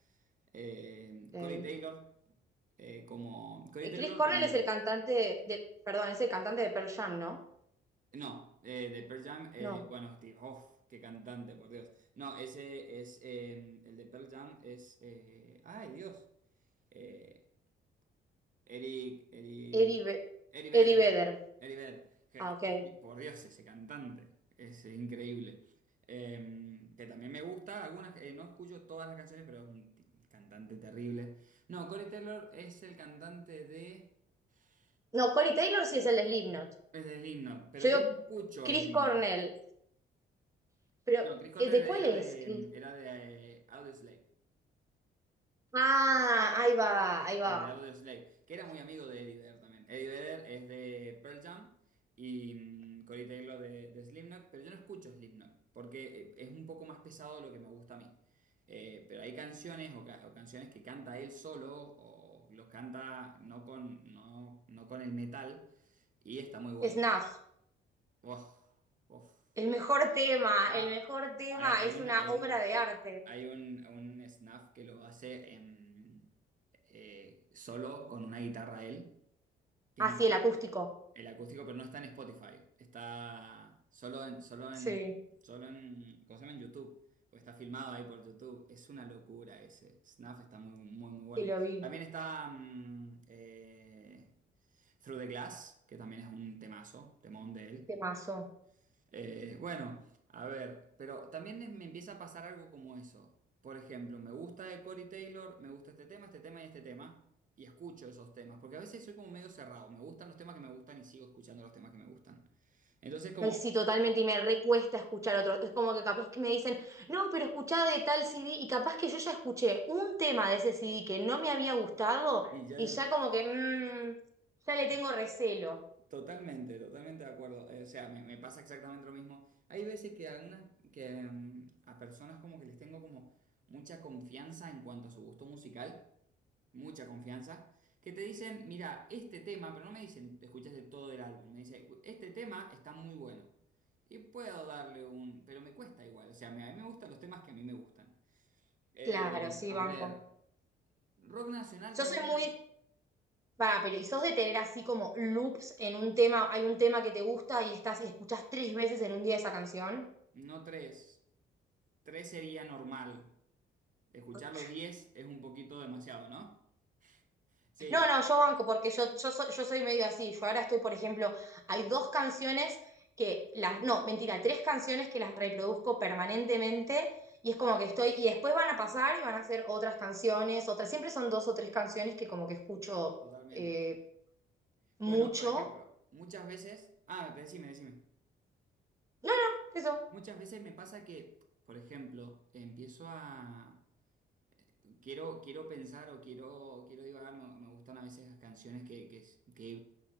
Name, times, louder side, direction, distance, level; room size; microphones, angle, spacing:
voice 1, 0.5-2.2 2.8-4.6 8.1-16.3 16.9-17.4 18.7-20.0 20.5-21.0 21.6-22.5 22.8-25.7 26.1-30.1 30.3-34.1 34.6-34.9 36.9-39.2 41.2-44.2 47.4-51.7 52.2-58.2 58.7-67.0 68.2-68.7 69.1-69.3 70.7-70.9 71.6-72.6 73.3-76.3 76.9-79.2 80.0-80.4 81.2-85.0 85.4-87.0 87.3-91.5 91.8-94.3 94.8-97.9 99.1-103.3 103.6-107.3 107.6-112.5 112.7-113.6 122.5-123.1 126.1-133.3 133.7-136.1 136.7-137.7 138.0-143.5 144.1-148.1 148.9-150.2 151.2-152.4 160.3-161.2 162.1-163.3 164.1-166.6 167.0-167.2 167.8-168.1 183.2-183.8 185.0-185.9 186.1-188.0 190.1-191.4 191.7-193.8 194.8-199.8, right 5 dB, 40° right, 0.8 m, -46 dB
voice 2, 4.0-5.6 5.9-7.4 9.6-9.8 19.7-20.2 20.7-21.4 22.4-22.9 35.1-36.7 37.8-38.0 38.6-39.5 41.1-42.6 45.7-47.7 66.8-67.3 69.6-73.2 80.0-80.9 84.9-85.1 91.4-91.9 97.9-98.5 113.4-122.5 122.8-124.1 124.7-125.8 149.1-150.1 152.0-152.5 153.6-160.1 164.6-164.7 167.9-172.8 173.2-177.1 177.4-183.2 183.5-184.0 185.0-185.7 189.2-190.0, right 2 dB, 15° right, 1.0 m, -32 dB
5.9 x 5.8 x 3.0 m
cardioid pair, 90°, 20 cm